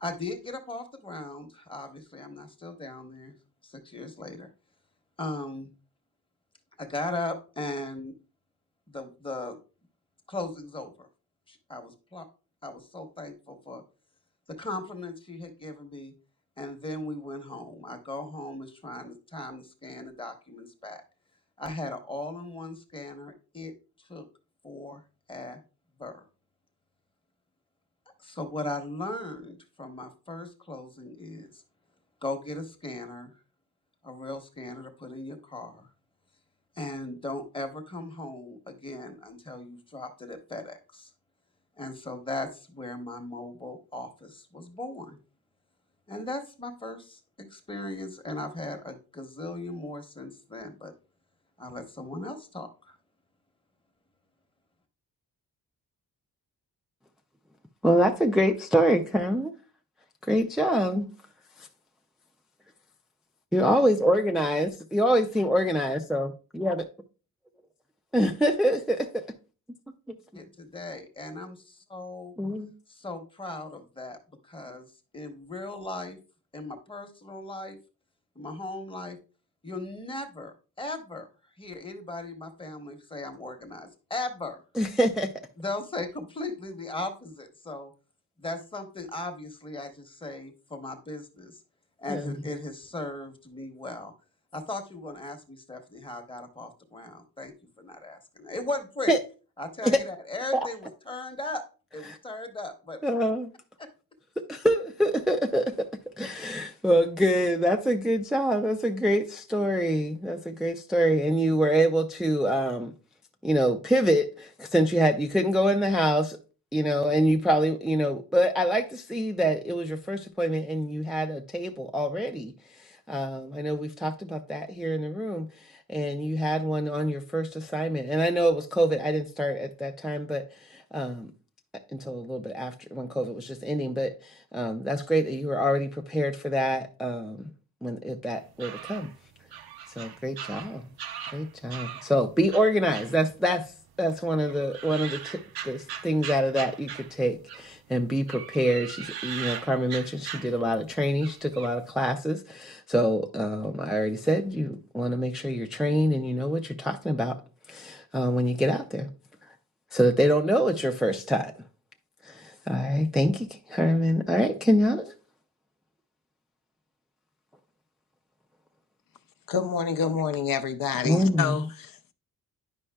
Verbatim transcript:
I did get up off the ground. Obviously, I'm not still down there six years later. Um, I got up and the the closing's over. I was pl- I was so thankful for the compliments she had given me, and then we went home. I go home, it's trying to time to scan the documents back. I had an all-in-one scanner. It took forever. So what I learned from my first closing is go get a scanner, a real scanner to put in your car, and don't ever come home again until you've dropped it at FedEx. And so that's where my mobile office was born. And that's my first experience, and I've had a gazillion more since then, but I'll let someone else talk. Well, that's a great story, Carmen. Great job. You're always organized. You always seem organized, so you have it. It today, and I'm so Mhm. so proud of that, because in real life, in my personal life, in my home life, you'll never ever hear anybody in my family say I'm organized, ever. They'll say completely the opposite. So that's something obviously I just say for my business, and Yeah. it, it has served me well. I thought you were going to ask me, Stephanie, how I got up off the ground. Thank you for not asking that. It wasn't pretty. I tell you that. Everything was turned up. It was turned up, but Uh, Well, good. That's a good job. That's a great story. That's a great story. And you were able to, um, you know, pivot since you had, you couldn't go in the house, you know, and you probably, you know, but I like to see that it was your first appointment and you had a table already. Um, I know we've talked about that here in the room, and you had one on your first assignment. And I know it was COVID. I didn't start at that time, but um, until a little bit after when COVID was just ending. But um, that's great that you were already prepared for that um, when if that were to come. So great job, great job. So be organized. That's that's that's one of the one of the, t- the things out of that you could take, and be prepared. She, you know, Carmen mentioned she did a lot of training. She took a lot of classes. So um, I already said you want to make sure you're trained and you know what you're talking about uh, when you get out there, so that they don't know it's your first time. All right, thank you, Carmen. All right, Kenyatta. Good morning, good morning, everybody. So, Mm.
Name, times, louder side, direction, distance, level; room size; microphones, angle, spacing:
voice 1, 0.0-3.3 3.6-4.5 5.2-5.7 6.8-8.1 8.9-9.6 10.3-11.1 11.5-12.3 12.6-13.8 14.5-16.1 16.6-21.0 21.6-23.7 24.0-24.2 24.6-25.0 25.3-25.6 26.0-26.2 28.2-31.6 32.2-33.3 34.0-35.9 36.8-41.1 41.8-45.2 46.1-47.2 47.5-50.9 51.6-53.0 70.3-72.3 72.9-74.2 74.4-74.9 75.1-76.2 76.5-77.8 78.3-79.2 79.6-81.3 81.6-84.6 85.6-87.9 88.4-91.6 92.0-94.1 94.5-99.2 99.6-101.6 101.9-103.0 103.8-103.9, left 2 dB, 15° left, 0.9 m, -38 dB
voice 2, 57.8-59.5 60.2-61.1 63.5-66.8 68.1-69.2 72.4-72.7 84.8-85.3 92.1-92.3 99.1-99.2 99.8-100.0 100.5-100.7 102.1-102.2 103.0-103.5 104.5-105.9 106.2-112.9 113.4-116.4 116.7-122.5 122.8-125.5 125.9-130.4 130.7-131.3 131.9-137.5 137.8-139.1 140.0-140.8 141.3-143.7 144.0-145.4 145.6-157.4 157.7-159.1 159.9-161.5 162.2-165.1 171.0-171.6, equal, ahead, 0.3 m, -26 dB
sound 1, 138.3-142.1 142.5-143.8 144.1-147.8 148.2-150.8 151.2-151.8, right 9 dB, 90° right, 0.6 m, -39 dB
voice 3, 169.5-172.1, left 7 dB, 65° left, 0.5 m, -28 dB
9.7 x 5.4 x 2.2 m
wide cardioid pair, 155°, 36 cm